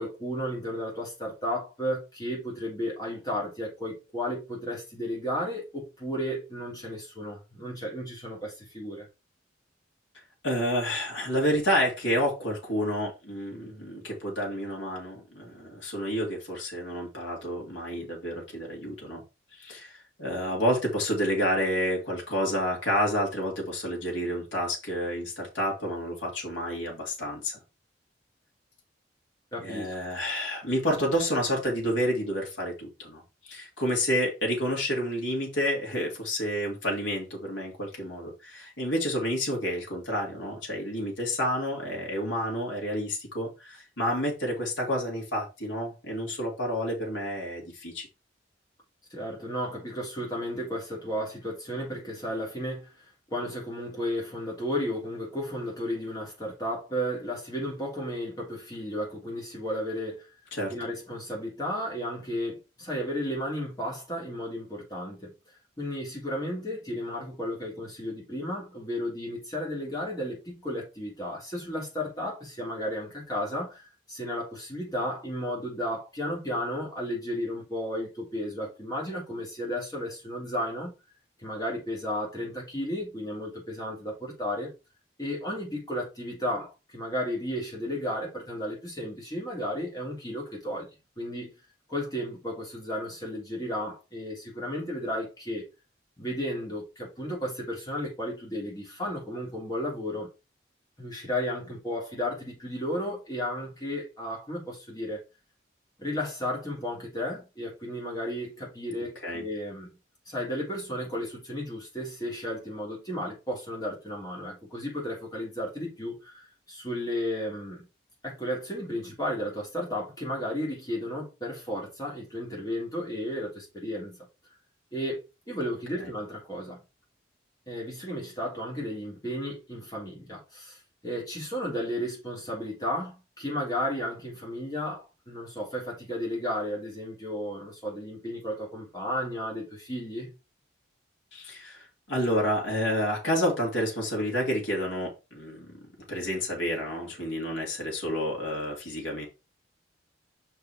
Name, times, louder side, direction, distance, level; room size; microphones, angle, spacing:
voice 1, 0.0-9.1 29.5-29.9 49.1-60.3 60.7-65.3 65.8-80.9 81.4-84.7 85.2-90.9 91.2-91.6 91.9-95.6 96.2-100.3 101.0-105.2 106.0-110.0 110.2-117.9 118.2-124.2 124.9-125.2 125.5-126.8 127.7-140.3, equal, 20° left, 3.5 m, -33 dB
voice 2, 10.4-19.2 19.5-27.6 29.6-48.1 60.5-60.7 109.2-109.4 126.0-126.1 141.3-145.8 146.1-149.3, equal, 90° left, 2.5 m, -29 dB
5.9 x 4.7 x 4.6 m
head